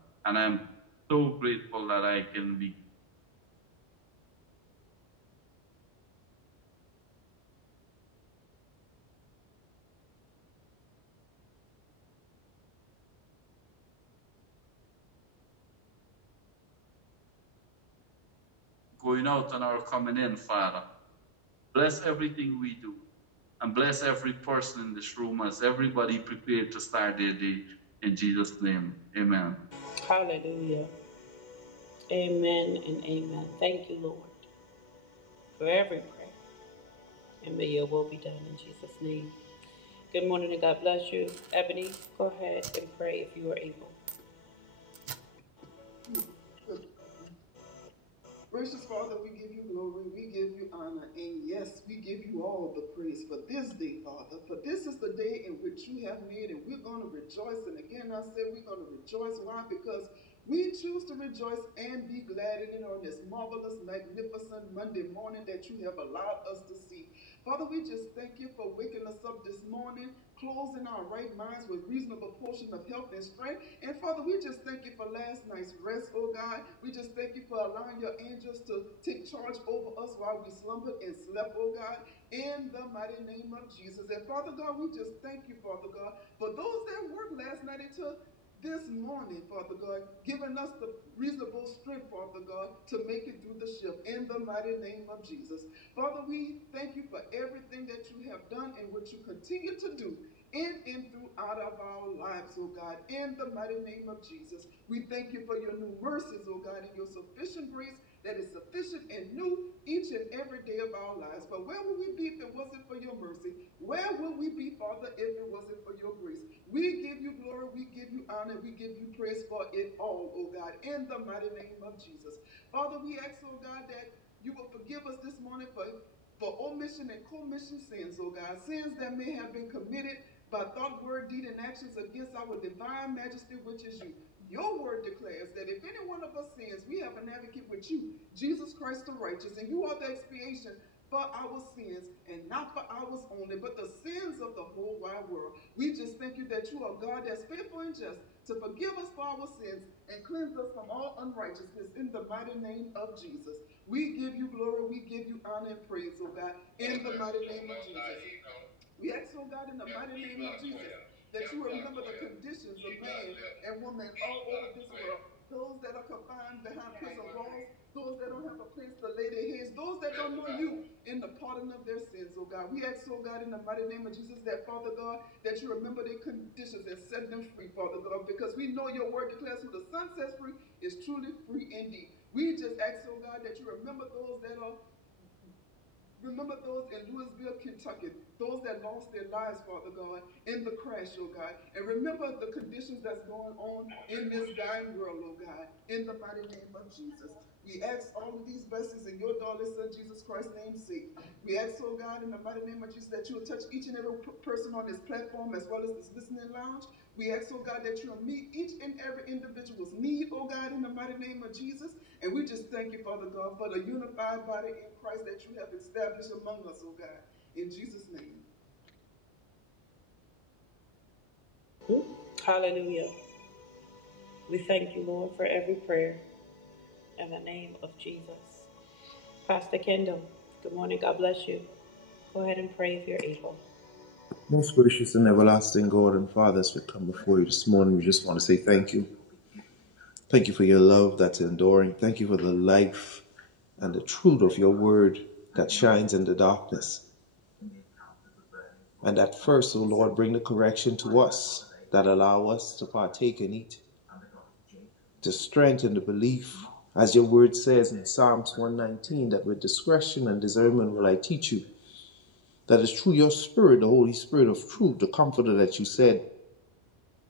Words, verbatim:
And I'm so grateful that I can be going out and our coming in, Father. Bless everything we do. And bless every person in this room as everybody prepared to start their day. In Jesus' name, amen. Hallelujah. Amen and amen. Thank you, Lord, for every prayer. And may your will be done in Jesus' name. Good morning and God bless you. Ebony, go ahead and pray if you are able. Gracious Father, we give you glory, we give you honor, and yes, we give you all the praise for this day, Father. For this is the day in which you have made, and we're going to rejoice. And again, I say we're going to rejoice. Why? Because we choose to rejoice and be glad in it on this marvelous, magnificent Monday morning that you have allowed us to see. Father, we just thank you for waking us up this morning, closing our right minds with reasonable portion of health and strength. And Father, we just thank you for last night's rest, oh God. We just thank you for allowing your angels to take charge over us while we slumbered and slept, oh God, in the mighty name of Jesus. And Father God, we just thank you, Father God, for those that worked last night into this morning, Father God, giving us the reasonable strength, Father God, to make it through the shift in the mighty name of Jesus. Father, we thank you for everything that you have done and what you continue to do in and throughout of our lives, oh God, in the mighty name of Jesus. We thank you for your new mercies, oh God, and your sufficient grace that is sufficient and new each and every day of our lives. But where would we be if it wasn't for your mercy? Where would we be, Father, if it wasn't for your grace? We give you glory, we give you honor, we give you praise for it all, oh God, in the mighty name of Jesus. Father, we ask, oh God, that you will forgive us this morning for, for omission and commission sins, oh God, sins that may have been committed by thought, word, deed, and actions against our divine majesty, which is you. Your word declares that if any one of us sins, we have an advocate with you, Jesus Christ the righteous, and you are the expiation for our sins, and not for ours only, but the sins of the whole wide world. We just thank you that you are God that's faithful and just to forgive us for our sins and cleanse us from all unrighteousness in the mighty name of Jesus. We give you glory, we give you honor and praise, oh God, in the mighty name of Jesus. We ask, oh God, in the mighty name of Jesus, that you remember the conditions of man and woman all over this world. Those that are confined behind prison walls, those that don't have a place to lay their heads, those that don't know you in the pardon of their sins, oh God. We ask, oh God, in the mighty name of Jesus, that, Father God, that you remember their conditions and set them free, Father God, because we know your word declares who the Son sets free is truly free indeed. We just ask, oh God, that you remember those that are Remember those in Louisville, Kentucky, those that lost their lives, Father God, in the crash, oh God. And remember the conditions that's going on in this dying world, oh God, in the mighty name of Jesus. We ask all of these blessings in your darling Son, Jesus Christ's name's sake. We ask, oh God, in the mighty name of Jesus, that you will touch each and every person on this platform as well as this listening lounge. We ask, oh God, that you will meet each and every individual's need, oh God, in the mighty name of Jesus. And we just thank you, Father God, for the unified body in Christ that you have established among us, oh God. In Jesus' name. Hallelujah. We thank you, Lord, for every prayer in the name of Jesus. Pastor Kendall, good morning. God bless you. Go ahead and pray if you're able. Most gracious and everlasting God and Father, as we come before you this morning, we just want to say thank you. Thank you for your love that's enduring. Thank you for the life and the truth of your word that shines in the darkness. And at first, O oh Lord, bring the correction to us that allow us to partake in it, to strengthen the belief, as your word says in Psalms one nineteen, that with discretion and discernment will I teach you. That is through your Spirit, the Holy Spirit of truth, the Comforter that you said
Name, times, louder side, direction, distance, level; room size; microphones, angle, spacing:
voice 1, 0.2-0.6 1.1-2.7 19.0-20.8 21.7-23.0 23.6-27.6 28.0-29.6, right 4 dB, 75° right, 1.7 m, -29 dB
voice 2, 29.7-34.3 35.6-43.9 45.8-46.0 47.6-47.9 48.2-48.4 221.8-226.9 227.2-228.7 229.0-234.5, left 3 dB, 45° left, 1.2 m, -33 dB
sound 1, 41.3-42.1 42.6-42.8 44.1-44.2 44.9-45.2 46.0-46.3, right 6 dB, 50° right, 0.7 m, -40 dB
voice 3, 48.5-88.2 88.6-100.2 100.5-108.0 108.2-116.4 116.7-124.1 124.4-126.0 126.4-130.2 130.5-140.9 141.1-148.2 148.5-153.6 153.9-158.7 159.0-165.2 165.5-167.7 167.9-182.1 182.3-184.8 185.4-185.5 186.2-217.2 217.5-218.4, left 2 dB, 75° left, 2.5 m, -39 dB
voice 4, 234.5-239.1 240.3-243.2 243.8-245.1 245.5-247.0 247.6-248.1 248.5-248.7 249.0-253.6 254.1-254.2 255.2-261.6 261.9-262.1 262.7-266.2, left 2 dB, 20° left, 0.5 m, -23 dB
30.0 x 10.5 x 3.9 m
omnidirectional pair, 1.1 m